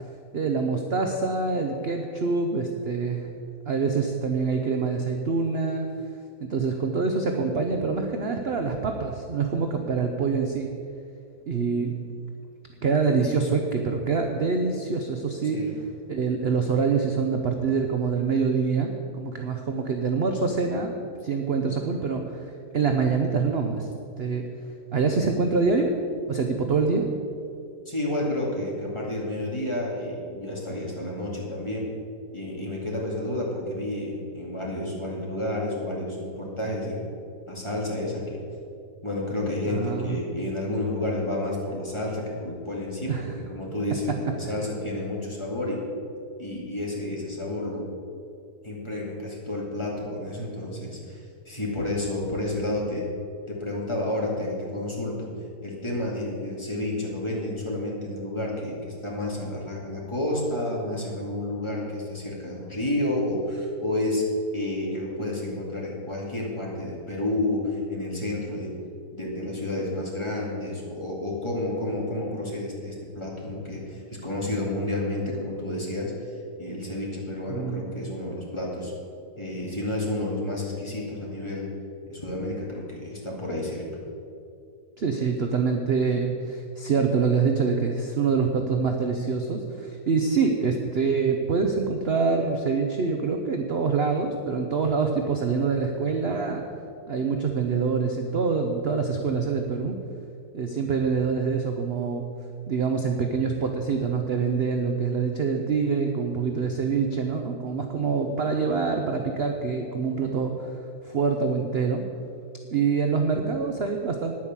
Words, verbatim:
eh, la mostaza, el ketchup, este, a veces también hay crema de aceituna. Entonces con todo eso se acompaña, pero más que nada es para las papas, no es como que para el pollo en sí. Y queda delicioso, ¿eh? Que, pero queda delicioso, eso sí, el, el- los horarios sí son a partir del, como del mediodía, como que más como que de almuerzo a cena, sí encuentras a full, pero en las mañanitas no. Este, allá sí se encuentra diario, o sea, tipo todo el día. Sí, igual creo que, que a partir del mediodía y ya estaría hasta la noche también. Y, y me quedaba esa duda porque vi en varios, varios lugares o varios portales de la salsa esa que, bueno, creo que hay gente Ah, que en algunos lugares va más por la salsa que por el pollo en sí, porque como tú dices, la salsa tiene mucho sabor y, y, y ese, ese sabor lo impregna casi todo el plato con eso. Entonces, sí, por eso, por ese lado te, te preguntaba, ahora te, te consulto. El tema de- del ceviche lo venden solamente en el lugar que, que está más a la, a la costa, más en algún lugar que está cerca de un río, o, o es eh, que lo puedes encontrar en cualquier parte del Perú, en el centro de, de- de las ciudades más grandes, o, o cómo, cómo, cómo procede este, este plato, ¿no? Que es conocido mundialmente, como tú decías, el ceviche peruano creo que es uno de los platos, eh, si no es uno de los más exquisitos a nivel de Sudamérica, creo que está por ahí cerca. sí, sí, totalmente cierto lo que has dicho de que es uno de los platos más deliciosos. Y sí, este, puedes encontrar ceviche, yo creo que en todos lados, pero en todos lados, tipo saliendo de la escuela, hay muchos vendedores en, todo, en todas las escuelas, ¿eh? De Perú. Eh, siempre hay vendedores de eso, como digamos en pequeños potecitos, ¿no? Te venden lo que es la leche del tigre con un poquito de ceviche, ¿no? Como más como para llevar, para picar, que como un plato fuerte o entero. Y en los mercados hay bastante.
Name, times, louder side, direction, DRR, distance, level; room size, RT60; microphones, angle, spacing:
voice 1, 0.3-3.3 3.7-5.9 6.4-10.7 11.5-12.0 12.8-15.6 16.1-20.9 21.2-23.9 24.2-24.4 24.9-25.9 26.3-27.1 39.7-40.2 43.1-43.3 77.5-77.8 85.0-96.6 97.1-99.9 100.5-102.2 102.7-110.8 111.0-112.0 112.7-114.3, right 5 dB, 50° right, 4 dB, 0.9 m, -25 dB
voice 2, 27.9-31.9 32.3-37.0 37.5-38.4 39.0-45.8 46.4-47.9 48.6-53.1 53.5-55.3 55.6-64.2 64.5-68.7 69.1-76.3 76.6-78.9 79.4-81.7 82.1-83.9, left 1 dB, 15° left, -3 dB, 2.3 m, -30 dB
10.0 x 9.1 x 7.3 m, 2.4 s
omnidirectional pair, 1.7 m